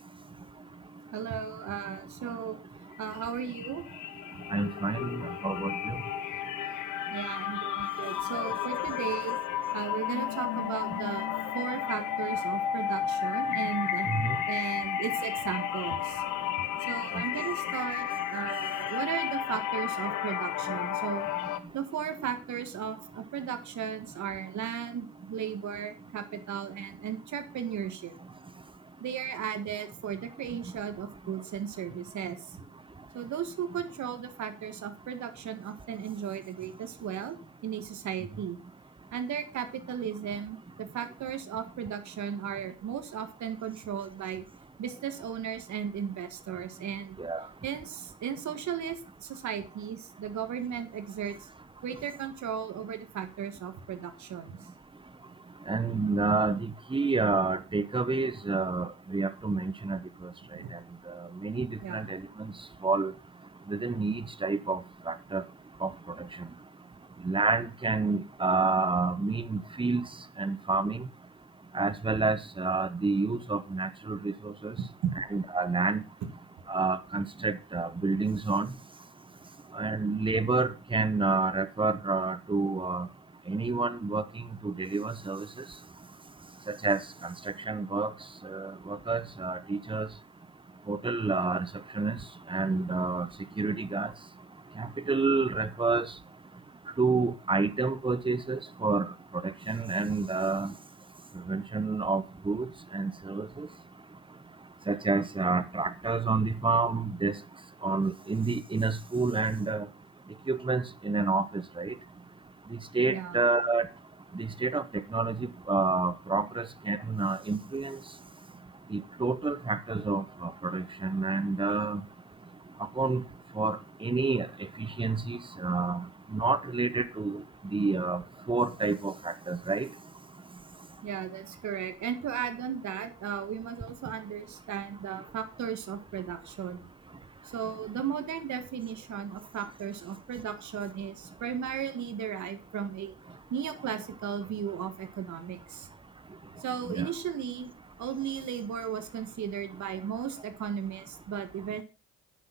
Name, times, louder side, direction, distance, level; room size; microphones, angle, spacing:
voice 1, 1.1-2.6 3.0-3.8 7.1-9.4 9.7-11.3 11.5-14.1 14.5-16.2 16.9-21.3 21.7-28.1 29.0-32.6 33.1-37.4 37.6-38.6 39.1-44.5 44.8-47.2 47.6-51.5 51.8-54.6 60.5-60.7 61.8-62.1 74.8-75.2 113.1-113.4 114.4-114.5 131.0-136.8 137.4-143.1 143.5-145.9 146.6-147.7 148.0-151.8, right 8 dB, 70° right, 1.7 m, -35 dB
sound 1, 2.9-3.2 3.5-21.6, left 10 dB, 90° left, 0.9 m, -33 dB
voice 2, 4.5-6.0 14.1-14.4 17.1-17.2 47.2-47.4 55.7-60.0 60.7-60.8 61.4-62.5 62.8-63.1 63.7-64.8 65.1-65.4 65.8-65.9 67.2-70.0 70.4-71.1 71.7-74.7 75.2-76.0 76.7-78.7 79.7-83.1 83.5-84.2 84.6-85.5 86.7-87.3 87.7-88.1 88.5-90.1 90.9-91.7 91.9-92.2 92.5-93.3 93.6-94.1 94.8-96.1 97.0-99.1 99.4-100.7 101.5-102.7 102.9-103.7 104.9-107.3 107.8-109.9 110.5-111.9 112.9-113.9 114.3-118.0 118.9-122.0 123.0-123.2 123.6-124.5 124.8-126.0 126.3-127.4 127.7-128.2 128.5-129.9 146.9-147.1, right 3 dB, 15° right, 0.9 m, -29 dB
9.1 x 6.3 x 5.8 m
cardioid pair, 90°, 30 cm